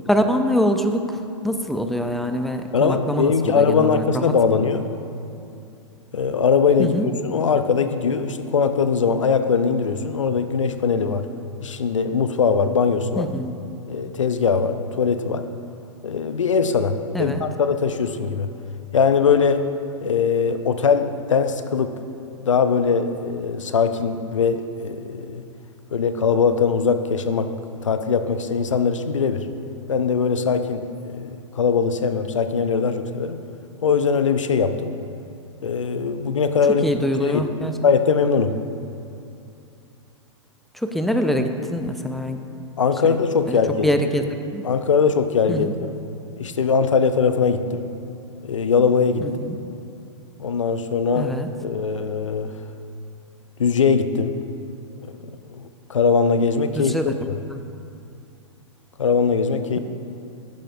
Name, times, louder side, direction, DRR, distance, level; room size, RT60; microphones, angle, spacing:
voice 1, 0.1-1.2 1.4-4.3 6.8-7.1 13.2-13.5 17.1-17.4 36.8-37.7 40.7-42.4 43.0-43.2 43.5-44.6 45.5-45.7 49.2-49.6 51.2-51.5 56.8-57.1 57.5-57.6, equal, ahead, 6 dB, 0.4 m, -24 dB
voice 2, 2.7-4.9 6.1-7.0 7.2-11.2 11.6-13.3 13.9-15.4 16.0-18.5 18.9-19.6 20.0-21.9 22.4-25.4 25.9-27.5 27.8-29.4 29.9-33.4 33.8-35.0 35.6-36.9 37.2-38.5 42.8-43.9 44.6-45.9 46.4-47.8 48.4-49.3 50.4-51.3 51.6-52.5 53.6-54.3 55.0-55.1 55.5-56.9 57.3-57.4 59.0-59.8, left 5 dB, 80° left, 9 dB, 0.6 m, -21 dB
10.5 x 8.8 x 2.6 m, 2.7 s
figure-of-eight pair, 105°, 16 cm